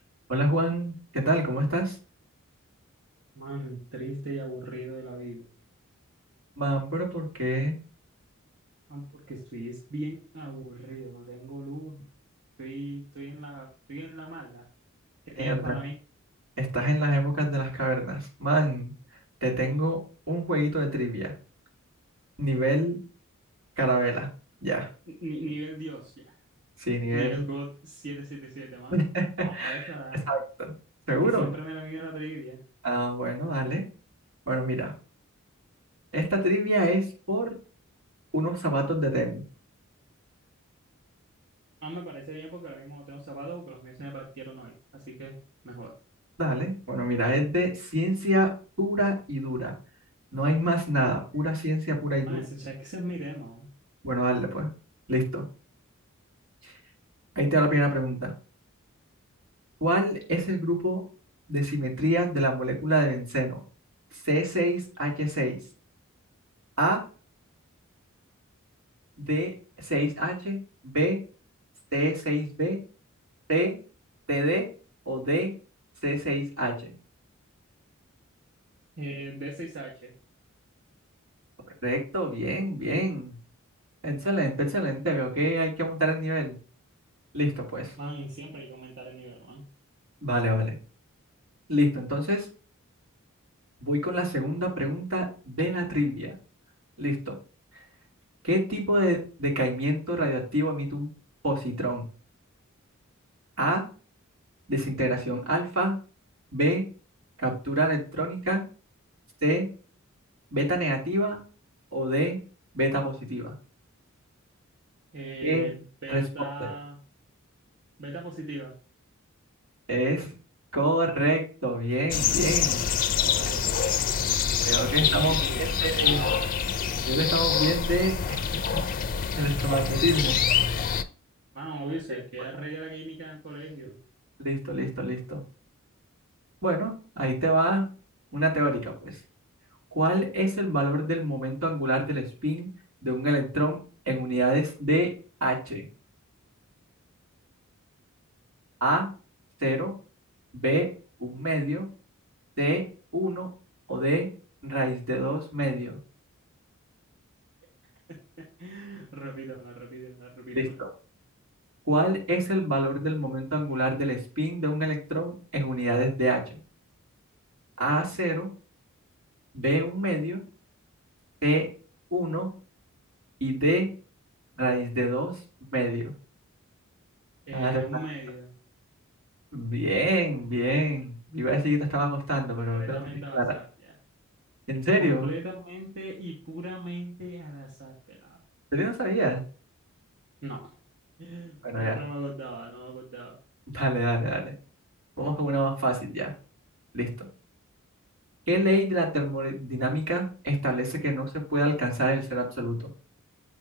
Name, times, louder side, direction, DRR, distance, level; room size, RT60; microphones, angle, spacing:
voice 1, 0.3-1.9 6.6-7.8 15.4-15.8 16.6-18.9 19.4-20.0 20.3-21.3 22.4-23.0 23.8-24.3 24.6-24.9 26.8-27.4 28.9-29.8 30.3-30.7 31.1-31.5 32.8-33.8 34.5-34.9 36.1-37.6 38.3-39.4 46.4-48.5 48.8-49.7 50.3-52.4 54.0-54.7 55.1-55.5 56.6-56.7 57.4-58.3 59.8-61.0 61.5-63.6 64.2-65.6 66.8-67.0 69.2-70.6 70.9-71.2 71.9-72.8 73.5-73.8 74.3-74.7 75.1-75.5 76.0-76.9 81.8-83.4 84.0-86.6 87.3-87.9 90.2-90.7 91.7-92.5 93.8-96.3 97.0-97.4 98.4-101.1 101.4-102.0 103.6-103.8 104.7-106.0 106.5-106.8 107.4-108.6 109.4-109.7 110.5-111.4 111.9-112.4 112.7-113.5 115.4-115.7 116.1-116.2 116.6-116.7 119.9-120.3 120.7-122.9 124.6-126.2 127.1-128.4 129.4-130.4 134.4-135.4 136.6-137.8 138.3-139.2 139.9-142.7 143.0-143.8 144.1-145.1 145.4-145.8 148.8-149.1 149.6-149.9 150.5-150.9 151.2-151.9 152.6-152.8 153.1-153.5 153.9-154.3 154.6-156.0 160.6-160.9 161.9-166.6 167.8-168.5 169.5-170.4 171.4-171.7 172.1-172.5 173.4-173.9 174.6-175.4 175.7-176.1 177.5-177.8 179.5-183.0 183.3-183.4 184.7-185.3 188.7-189.4 191.6-192.0 193.7-194.5 195.2-196.3 196.9-197.3 198.5-202.9, right 1 dB, 75° right, -2 dB, 2.4 m, -26 dB
voice 2, 3.3-5.5 8.9-12.0 12.6-14.7 15.3-15.9 25.1-26.3 27.1-29.0 29.4-30.2 31.1-32.6 41.8-45.9 52.3-53.7 79.0-80.1 88.0-89.7 115.1-117.0 118.0-118.8 122.9-123.8 124.1-126.7 131.5-134.0 158.6-160.7 177.5-178.5 182.5-183.9 185.0-188.4 190.4-190.7 191.2-193.4, right 2 dB, 55° right, -4 dB, 1.5 m, -39 dB
sound 1, 122.1-131.0, left 8 dB, 40° left, 0.4 m, -26 dB
8.0 x 2.9 x 4.9 m, 0.36 s
head